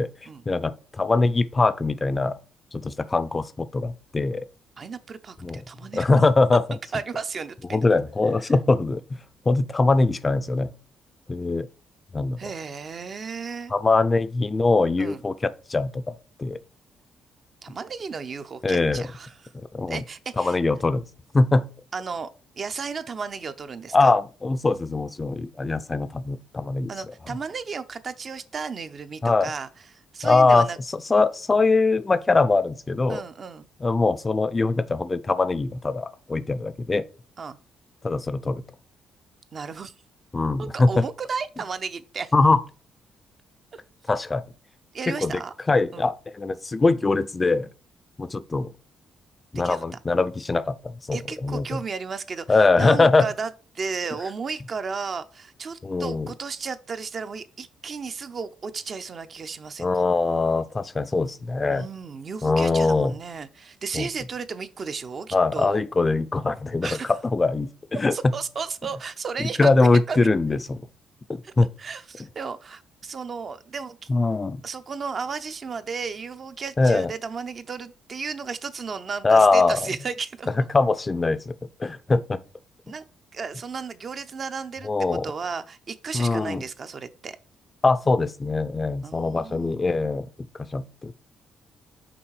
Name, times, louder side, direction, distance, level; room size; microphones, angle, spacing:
voice 1, 0.5-2.4 2.7-4.4 5.4-5.6 5.9-6.6 7.7-9.2 9.5-10.7 11.3-11.7 12.1-12.4 13.7-16.6 18.6-19.1 19.7-20.0 20.4-21.0 21.3-21.7 23.9-26.9 27.3-27.4 29.2-29.5 30.2-30.7 31.1-33.2 33.8-37.1 38.0-38.6 40.3-41.0 42.3-42.6 44.1-44.4 45.1-45.4 45.7-47.7 48.2-48.7 49.5-51.8 52.5-53.3 55.8-56.3 59.8-61.9 62.4-63.1 63.9-64.1 65.3-67.0 67.2-68.3 69.6-70.8 71.3-71.7 74.1-74.6 76.8-77.1 79.2-79.8 80.7-81.5 81.8-82.4 84.8-85.3 86.1-86.6 87.8-90.3 90.7-91.1, left 3 dB, 25° left, 0.5 m, -22 dB
voice 2, 4.8-6.1 6.9-7.9 12.4-13.7 15.0-15.2 17.6-19.5 19.9-20.6 21.9-22.3 22.6-24.1 26.9-29.7 29.9-30.8 33.1-33.7 37.4-37.6 39.5-39.9 40.6-42.3 43.7-43.8 44.9-45.5 45.9-46.1 49.5-49.8 51.1-53.5 53.7-60.0 61.7-65.8 66.8-67.1 68.1-69.7 70.1-70.2 71.4-71.5 71.8-74.1 74.6-80.5 82.9-83.0 83.3-87.4 89.0-89.7, right 5 dB, 45° right, 0.6 m, -34 dB
6.0 x 4.0 x 4.8 m
cardioid pair, 90°, 0 cm